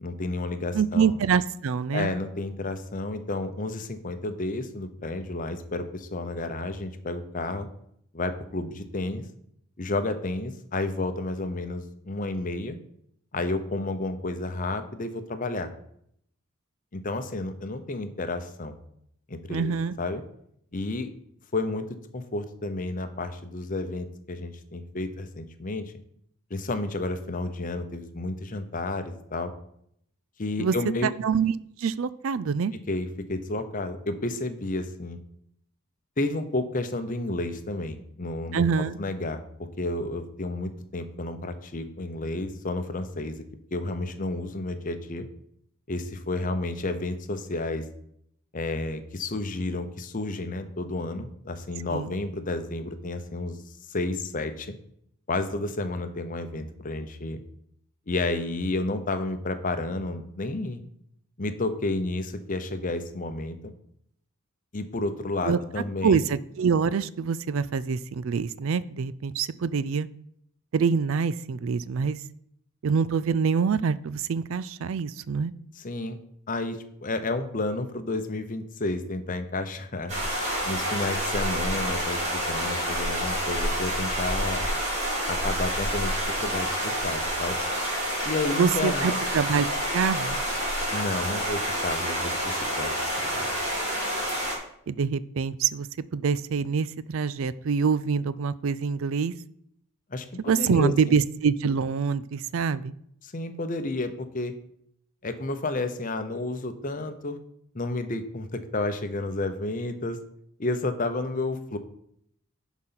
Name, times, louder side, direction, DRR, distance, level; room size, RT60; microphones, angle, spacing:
voice 1, 0.0-1.1 1.9-7.7 8.1-9.3 9.8-12.8 13.3-15.7 16.9-18.8 19.3-19.7 20.0-20.2 20.7-21.1 21.5-21.8 22.1-25.8 26.5-29.5 30.4-31.1 32.9-35.2 36.2-38.6 39.0-43.4 43.7-45.3 45.9-47.9 48.5-54.7 55.3-57.4 58.1-60.8 61.4-63.8 64.7-66.2 75.8-76.2 76.5-80.1 80.6-84.7 85.3-87.6 88.2-89.2 90.9-92.9 93.2-93.5 100.1-101.2 103.2-104.5 105.2-107.4 107.7-110.2 110.6-111.8, left 2 dB, 40° left, 9 dB, 0.8 m, -31 dB
voice 2, 0.7-2.1 19.5-20.0 30.6-30.8 31.0-31.5 31.8-32.7 38.5-39.0 51.9-52.1 65.5-65.6 66.0-70.1 70.7-72.2 72.8-75.5 88.6-89.7 89.9-90.4 94.9-95.9 96.1-99.3 100.5-102.9, right 6 dB, 65° right, 16 dB, 0.4 m, -25 dB
small river, 80.1-94.5, equal, 35° right, 3.0 m, -28 dB
11.0 x 4.1 x 5.7 m, 0.71 s
head